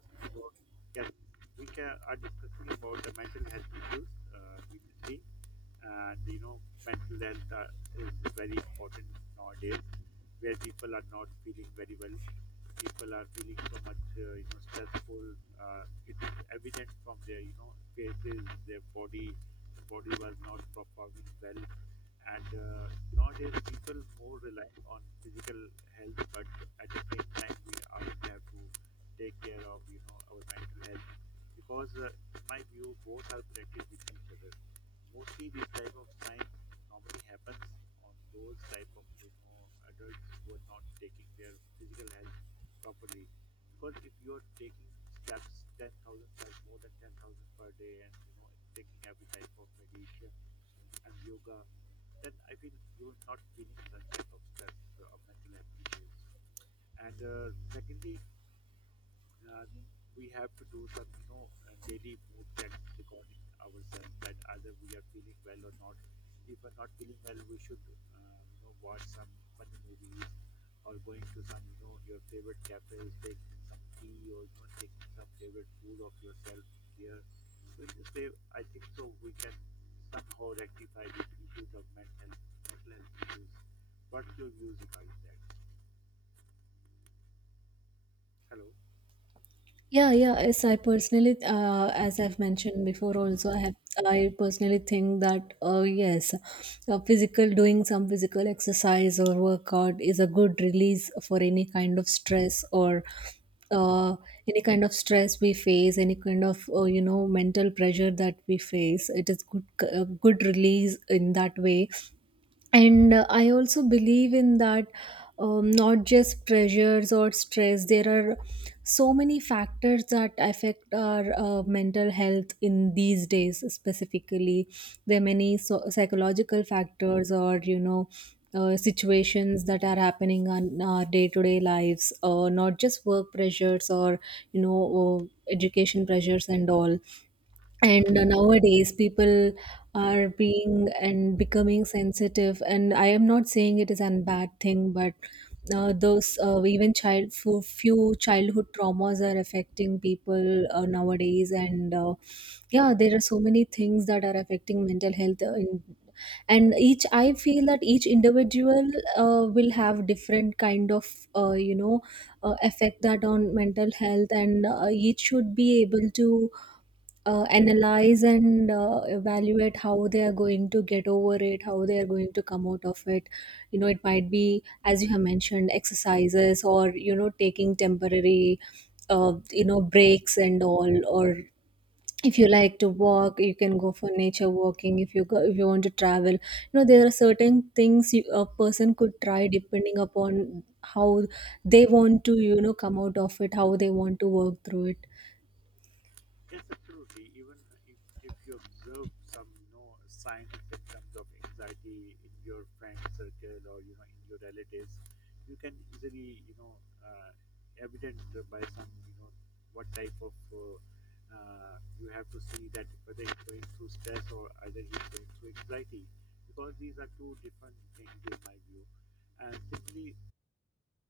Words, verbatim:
So, yes, we can, are discussing about the mental health issues uh, recently. And, you know, mental health uh, is very important nowadays, where people are not feeling very well. People are feeling so much, uh, you know, stressful. Uh, it is evident from their, you know, faces, their body. The body was not performing well. And uh, nowadays, people more rely on physical health, but at the same time, we also have to take care of, you know, our mental health because, uh, in my view, both are connected with each other. Mostly, this type of sign normally happens on those type of, you know, adults who are not taking their physical health properly. Because if you're taking steps ten thousand steps, more than ten thousand per day, and you know taking every type of meditation and yoga, then I feel you're not feeling such type of stress uh, of mental health issues. And uh, secondly, uh, we have to do some, you know, uh, daily mood checks regarding ourselves that either we are feeling well or not. If we're not feeling well, we should, uh, you know, watch some funny movies or going to some, you know, your favorite cafes, taking some tea or you know, taking some favorite food of yourself there. So in this way, I think so we can somehow rectify these issues of mental health, mental health issues. What's your views regarding that? Hello. Yeah, yeah. As I personally, uh, as I've mentioned before, also I have, I personally think that, uh, yes, uh, physical doing some physical exercise or workout is a good release for any kind of stress or uh, any kind of stress we face, any kind of uh, you know mental pressure that we face. It is good, a good release in that way. And uh, I also believe in that, um, not just pressures or stress, there are so many factors that affect our uh, mental health in these days specifically. There are many so- psychological factors or you know uh, situations that are happening on our day-to-day lives, uh, not just work pressures or you know uh, education pressures and all. And uh, nowadays people are being and becoming sensitive, and I am not saying it is a bad thing, but uh, those uh, even child few few childhood traumas are affecting people uh, nowadays. And uh, yeah, there are so many things that are affecting mental health uh, in, and each I feel that each individual uh, will have different kind of uh, you know uh, affect that on mental health, and uh, each should be able to uh, analyze and uh, evaluate how they are going to get over it, how they are going to come out of it. You know, it might be, as you have mentioned, exercises or, you know, taking temporary, uh, you know, breaks and all. Or if you like to walk, you can go for nature walking. If you go, if you want to travel, you know, there are certain things you, a person could try depending upon how they want to, you know, come out of it, how they want to work through it. Yes, absolutely. Even if, if you observe some, you know, signs and symptoms of anxiety in your friend circle or you know in your relatives, you can easily, you know, uh, evident by some, you know, what type of uh, uh, you have to see that whether he's going through stress or either he's going through anxiety, because these are two different things in my view. And simply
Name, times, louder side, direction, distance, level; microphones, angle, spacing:
voice 1, 0.2-0.5 0.9-1.1 1.6-2.3 2.6-4.1 4.3-5.2 5.8-6.6 6.9-10.0 10.4-11.3 11.6-11.7 12.0-12.3 12.8-15.9 16.2-17.7 18.0-19.4 19.9-21.1 21.4-21.7 22.2-25.0 25.3-25.7 26.0-28.6 29.2-31.1 31.7-32.1 32.5-33.8 35.1-36.5 37.3-37.6 38.3-38.8 39.5-39.6 40.0-40.2 40.5-40.8 41.4-41.5 42.0-42.3 42.8-43.2 43.8-43.9 44.2-44.7 45.3-45.4 45.8-46.8 47.2-47.3 47.6-48.1 49.0-49.5 49.9-50.1 51.2-51.6 52.2-52.3 53.0-53.4 54.1-54.2 54.6-54.7 55.0-55.1 55.5-55.6 55.9-56.0 57.0-58.2 59.5-59.7 60.2-60.5 60.7-61.0 61.3-61.5 61.9-62.2 62.6-62.7 63.1-63.2 63.6-65.0 65.5-65.9 66.8-67.6 68.6-69.3 69.9-70.3 70.9-73.3 74.0-74.5 74.8-74.9 75.4-76.6 77.0-77.2 77.8-78.6 79.0-79.5 80.1-80.7 81.0-81.3 81.5-81.8 82.9-83.4 84.1-85.0 88.5-88.7 196.5-196.6 196.9-197.5 198.5-199.4 199.7-200.0 200.2-200.6 200.9-201.2 201.6-202.1 202.5-203.9 204.4-204.9 205.6-205.7 206.0-206.8 207.0-207.3 207.8-209.3 209.7-210.8 211.3-212.9 213.2-216.0 216.6-217.3 218.0-218.8 219.4-220.3, right 2 dB, 90° right, 4.8 m, -44 dB
voice 2, 89.9-103.3 103.7-104.2 104.5-112.1 112.7-128.3 128.5-137.2 137.8-155.8 156.2-166.7 167.3-178.7 179.1-181.4 182.2-194.9, right 3 dB, 25° right, 0.5 m, -24 dB
head